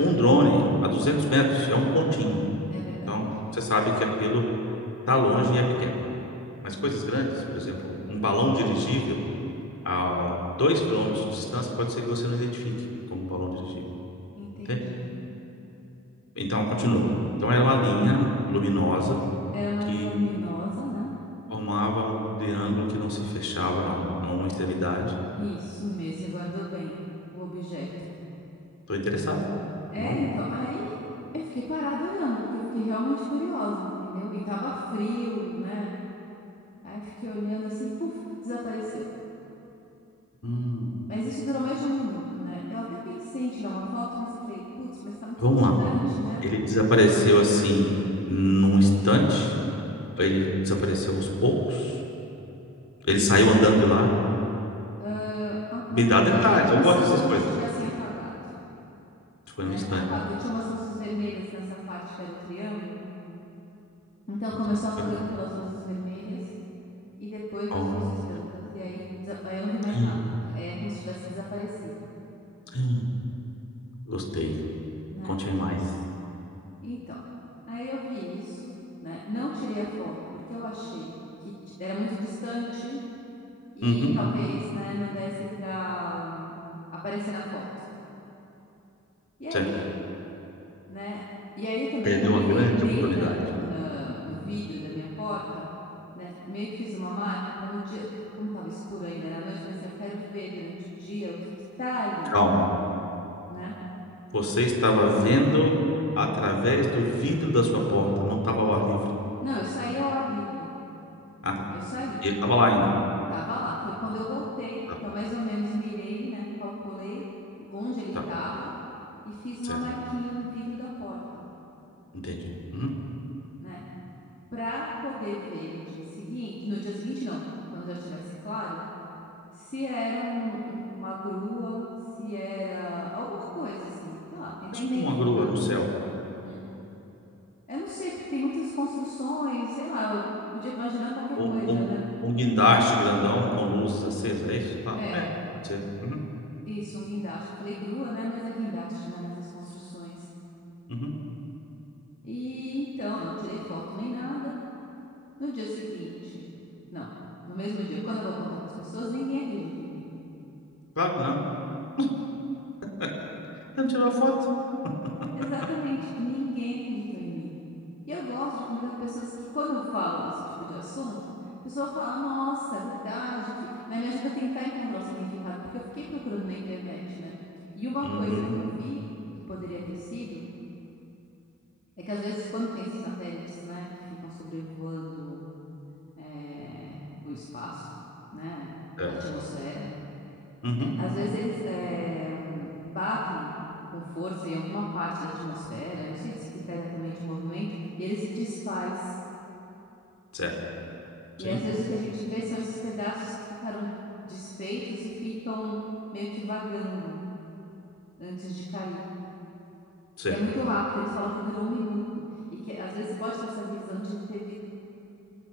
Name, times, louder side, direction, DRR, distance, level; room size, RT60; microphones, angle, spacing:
voice 1, 0.0-2.4 3.1-4.4 5.1-5.9 6.6-9.2 9.8-10.3 10.6-12.7 13.1-13.8 14.7-14.8 16.4-17.1 17.4-19.2 19.9-20.1 21.5-25.1 28.9-29.4 30.0-30.2 40.4-40.9 45.4-45.7 46.4-48.0 48.3-49.6 50.2-52.0 53.0-54.1 55.9-57.4 59.6-60.0 65.0-65.1 67.7-68.0 69.9-70.2 72.7-73.1 74.1-74.6 75.2-75.8 83.8-84.2 89.5-89.7 92.0-93.4 94.3-94.4 102.3-102.6 104.3-105.7 106.2-109.0 111.4-111.5 112.2-112.9 118.1-118.2 119.7-119.8 122.1-122.9 134.7-135.9 141.4-141.8 142.2-145.3 145.7-146.2 150.9-151.1 161.0-161.4 161.9-162.1 163.8-164.3 178.0-178.5 189.0-189.1 190.6-190.9 200.3-200.5 201.4-201.6 210.2-210.3, left 1 dB, 75° left, 2 dB, 4.2 m, -24 dB
voice 2, 2.7-3.2 14.4-15.1 19.5-21.1 25.4-27.1 27.3-28.1 29.9-30.9 31.3-35.9 36.8-39.1 41.1-46.4 55.0-58.5 59.6-63.1 64.3-66.4 67.2-72.1 75.1-75.4 76.8-77.2 77.7-78.7 79.0-81.2 81.8-83.0 83.8-86.6 87.0-87.9 89.4-89.9 90.9-91.2 91.6-95.7 96.1-98.1 98.4-101.5 101.8-102.4 103.5-103.8 109.4-110.7 111.7-112.2 113.3-117.2 117.7-118.7 119.3-121.5 123.6-123.8 124.5-127.5 127.7-128.8 129.6-131.9 132.2-135.0 135.4-135.5 136.4-136.6 137.7-140.3 140.5-142.1 144.9-145.2 146.7-150.3 152.2-154.6 155.4-156.5 156.9-157.1 157.5-158.5 158.8-160.1 165.4-167.5 168.1-171.2 171.6-177.3 177.8-179.0 179.5-180.5 182.1-185.5 186.2-187.9 188.3-188.8 189.1-189.9 190.8-193.6 193.9-197.7 198.0-199.1 201.4-203.3 203.6-203.9 204.3-205.8 206.1-207.2 208.2-209.0 210.2-212.0 212.5-214.5, left 1 dB, 40° left, -4 dB, 3.3 m, -33 dB
29.0 x 28.5 x 6.0 m, 2.9 s
head